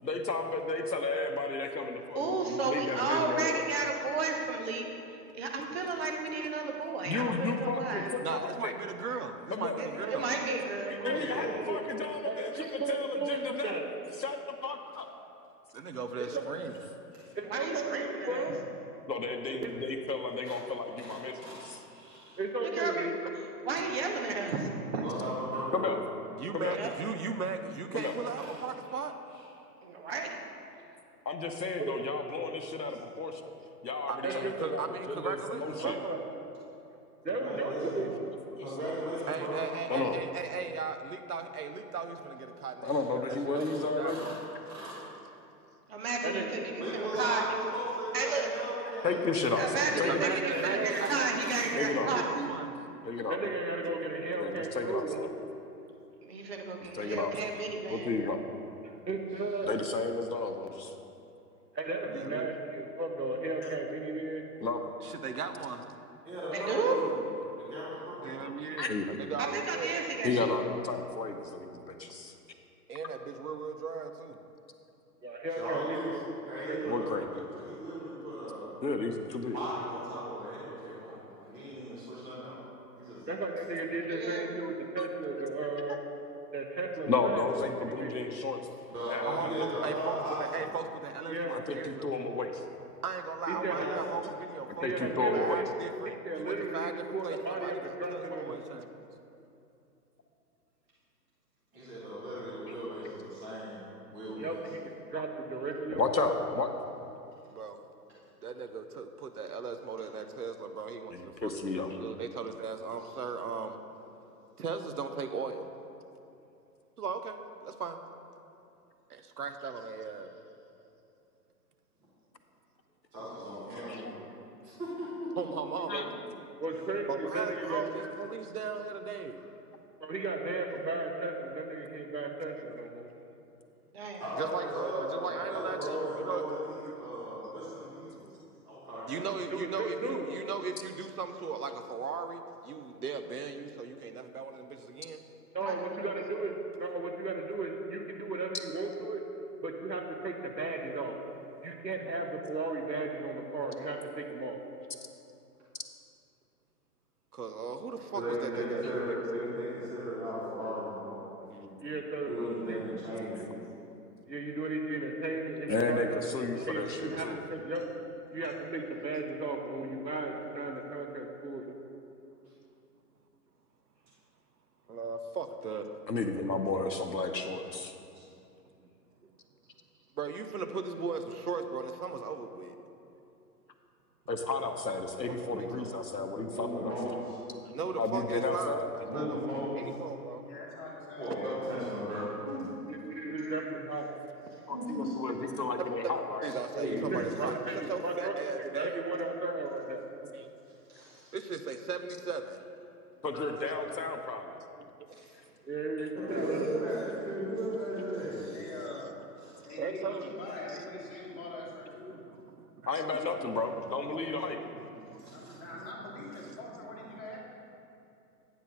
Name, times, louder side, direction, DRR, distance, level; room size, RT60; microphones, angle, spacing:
voice 1, 0.0-3.6 7.1-8.7 9.5-9.8 10.9-13.8 14.2-15.1 19.1-21.8 25.7-26.0 26.5-26.8 27.9-28.1 31.3-33.5 33.8-34.8 35.1-36.0 39.9-40.2 42.8-44.2 48.8-50.3 51.7-52.3 53.0-53.4 54.4-55.3 56.9-57.3 57.9-58.4 59.6-60.9 63.6-63.7 64.6-64.8 66.7-66.9 68.3-68.4 68.8-69.1 70.2-72.3 76.9-77.3 78.8-79.6 85.0-85.1 85.9-86.0 87.1-88.6 89.1-89.7 91.5-92.6 94.8-95.6 105.9-106.7 111.1-112.0 123.7-124.1 125.9-126.1 165.7-167.4 176.1-177.9 184.3-186.9 188.0-188.9 194.7-196.5 203.2-204.6 212.9-214.6, left 3 dB, 90° left, 6 dB, 0.8 m, -33 dB
voice 2, 2.1-4.8 5.3-8.1 9.8-10.9 17.5-18.5 22.7-23.1 23.6-25.0 26.7-26.9 29.8-30.4 45.9-47.4 48.1-48.5 49.6-52.5 56.2-58.1 66.5-67.0 69.4-70.5 84.1-84.5 133.9-134.2 145.6-145.9, right 4 dB, 40° right, 2 dB, 1.0 m, -33 dB
voice 3, 8.2-10.3 15.7-16.8 26.3-29.1 34.1-35.9 39.3-44.3 50.1-52.7 55.5-55.6 62.1-62.5 65.0-65.9 68.2-70.1 72.9-74.4 89.3-92.1 93.0-95.1 95.3-96.9 97.2-98.9 107.5-107.8 108.4-113.8 114.6-115.7 117.0-118.0 119.1-120.3 125.4-126.0 127.1-129.4 133.0-133.1 134.4-136.4 136.9-137.0 139.1-145.2 157.3-159.3 174.9-175.9 178.8-178.9 180.2-182.7 185.4-186.0 187.6-189.4 189.8-190.4 196.0-197.6 197.9-199.1 200.2-200.5 201.3-202.6 204.8-205.1 206.7-207.2 209.5-210.3 212.1-212.7 214.7-215.7 217.2-217.4, right 5 dB, 65° right, 8 dB, 0.8 m, -38 dB
voice 4, 10.4-11.8 12.2-13.9 16.2-16.4 17.3-18.6 19.6-19.7 22.4-23.1 31.8-31.9 34.2-34.5 35.8-36.2 37.2-38.1 46.2-46.8 49.8-51.0 53.3-55.2 59.1-59.7 61.7-64.4 75.2-76.1 76.7-77.0 83.3-86.0 86.5-87.5 87.9-88.3 91.3-91.6 93.5-93.9 94.8-95.6 96.0-96.9 97.1-98.6 104.4-104.8 105.1-106.3 125.9-126.0 126.6-127.9 130.0-133.0 139.0-140.3 145.5-149.2 149.6-151.1 151.6-154.6 161.8-162.3 162.7-162.8 164.3-166.2 166.5-167.8 168.3-171.7 192.9-194.0 197.1-200.0 205.6-206.7, right 3 dB, 85° right, 3 dB, 1.1 m, -35 dB
voice 5, 11.0-11.5 17.1-17.3 20.4-20.6 21.0-22.4 25.0-26.0 28.0-28.1 28.4-28.6 37.3-38.0 38.6-39.7 42.8-43.0 43.5-43.8 44.1-44.4 44.7-45.0 46.8-49.2 50.5-51.7 66.2-67.2 67.6-68.4 75.5-76.2 76.5-78.7 79.5-82.6 82.9-83.3 88.9-90.7 93.7-94.2 101.7-104.6 123.1-124.2 124.6-125.5 127.9-128.0 134.2-138.3 138.6-139.3 158.1-161.8 162.2-163.5 185.4-185.6 186.4-187.4 189.0-189.8 191.2-192.7 193.1-193.6 194.5-195.1 196.4-197.2 200.9-201.3 205.1-205.3 206.1-208.6 215.2-215.4, right 1 dB, 5° right, -8 dB, 0.6 m, -37 dB
voice 6, 190.4-191.6 195.2-196.0 203.2-203.9 208.5-209.1 209.6-212.2 215.3-217.4, left 2 dB, 20° left, -4 dB, 1.3 m, -44 dB
9.0 x 4.6 x 6.1 m, 2.7 s
figure-of-eight pair, 130°, 50 cm